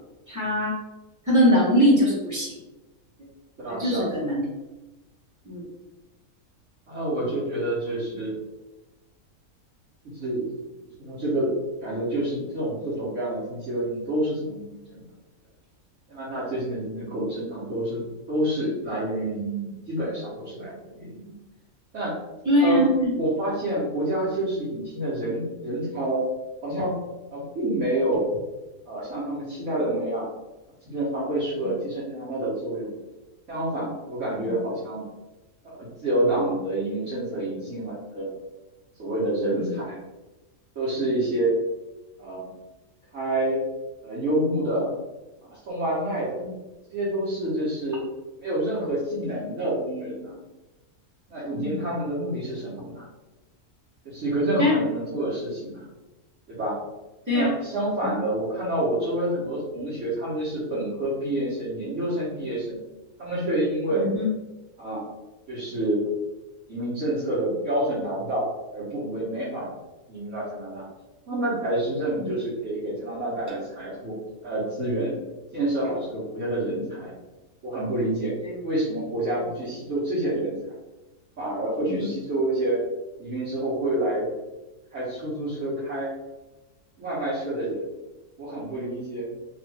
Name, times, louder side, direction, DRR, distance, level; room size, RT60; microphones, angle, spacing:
voice 1, 0.3-0.8 1.3-2.6 3.7-4.4 5.4-5.6 17.0-17.2 22.4-23.1 34.5-34.6 51.5-51.6 54.6-54.8 57.3-57.5 58.0-58.1 63.9-64.3 72.2-72.3 78.4-78.6, equal, 15° right, -7 dB, 0.9 m, -22 dB
voice 2, 3.6-4.1 6.9-8.3 10.0-10.4 11.0-11.5 11.8-15.0 16.1-21.3 21.9-22.2 22.6-26.2 26.6-26.9 27.3-28.2 28.8-30.3 30.8-32.9 33.5-35.1 35.6-38.4 39.0-40.0 40.7-41.5 42.2-42.5 43.1-43.6 44.0-44.9 45.4-46.4 46.9-48.0 48.4-50.4 51.3-53.0 54.0-55.9 56.5-56.8 57.3-62.8 63.2-64.1 64.8-65.1 65.5-66.1 66.7-68.5 68.7-69.7 70.1-70.9 71.3-74.2 74.4-75.2 75.5-77.2 77.6-78.3 78.6-80.6 81.4-82.8 83.2-84.3 84.9-86.1 87.0-87.8 88.4-89.3, right 1 dB, 60° right, -10 dB, 1.3 m, -28 dB
2.9 x 2.5 x 3.2 m, 1.1 s
omnidirectional pair, 1.5 m